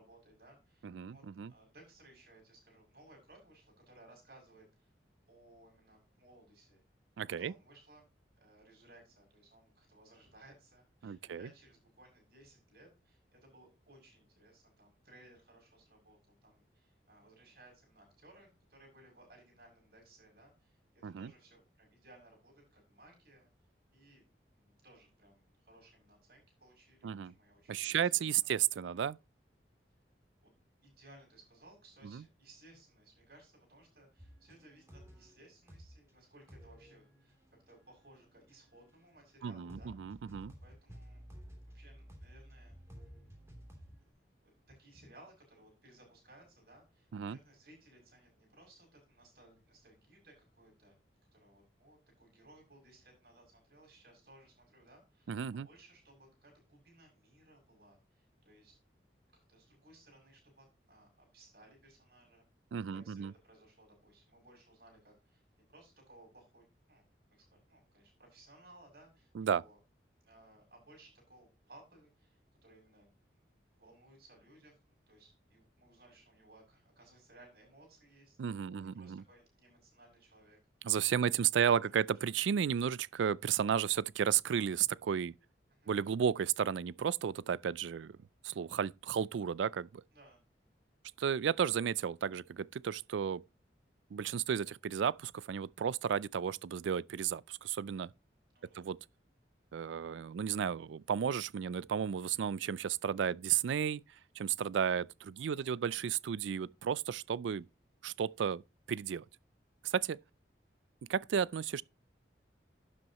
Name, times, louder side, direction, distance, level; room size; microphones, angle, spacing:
voice 1, 0.0-4.9 5.3-6.8 7.3-8.0 8.4-23.5 23.9-24.2 24.5-28.5 30.4-30.5 30.8-37.4 37.7-39.9 40.3-41.2 41.7-43.5 44.4-44.5 44.8-51.0 51.3-58.8 59.5-62.5 62.9-69.8 70.2-80.6 81.3-81.4 81.8-81.9 85.7-85.9 90.1-90.4 98.5-98.9 105.4-105.7 107.5-107.6, right 1 dB, 55° right, 6.8 m, -61 dB
voice 2, 0.8-1.5 7.2-7.5 11.0-11.5 21.0-21.3 27.0-27.3 27.7-29.2 32.0-32.2 39.4-40.5 47.1-47.4 55.3-55.7 62.7-63.3 69.3-69.6 78.4-79.2 80.8-85.3 85.9-88.2 88.4-90.0 91.2-93.4 94.1-98.1 98.7-99.0 99.7-104.0 104.4-107.7 108.0-108.6 108.9-109.2 109.8-110.2 111.1-111.8, right 8 dB, 90° right, 0.3 m, -33 dB
sound 1, 34.2-35.4 35.7-36.1 36.5-38.9 39.3-39.4 39.7-44.1, equal, 15° right, 3.0 m, -54 dB
12.0 x 7.7 x 2.9 m
head